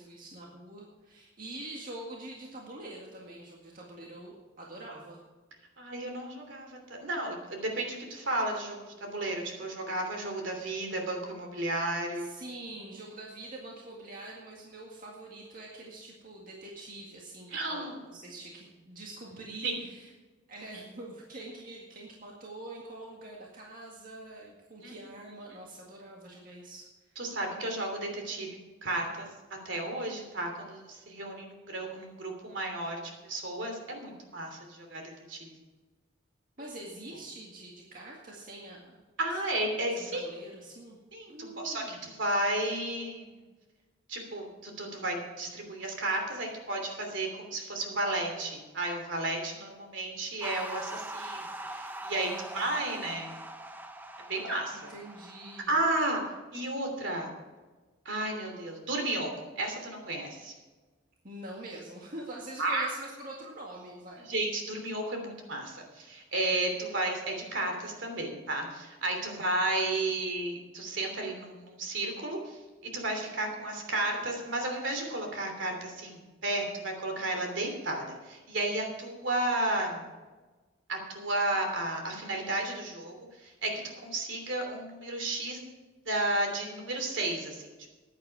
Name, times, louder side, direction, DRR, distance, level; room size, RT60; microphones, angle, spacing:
voice 1, 0.0-5.2 12.2-20.1 20.5-27.2 36.6-39.0 39.3-39.4 40.0-41.0 41.3-42.0 52.2-52.7 54.7-55.8 61.2-64.3 69.1-69.4, right 1 dB, 45° right, -2 dB, 1.9 m, -45 dB
voice 2, 5.8-12.4 17.5-18.0 19.6-19.7 24.8-25.0 27.2-29.3 29.6-35.0 35.3-35.5 39.2-40.3 41.1-41.3 41.6-43.3 44.1-51.4 51.7-53.4 54.3-54.9 55.7-56.2 56.5-57.3 58.0-60.5 62.6-62.9 64.2-72.6 72.9-80.1 80.9-85.6 86.0-87.6, right 2 dB, 65° right, 3 dB, 3.0 m, -33 dB
sound 1, 50.4-55.6, right 1 dB, 10° right, 0.7 m, -42 dB
15.0 x 10.5 x 4.7 m, 1.3 s
head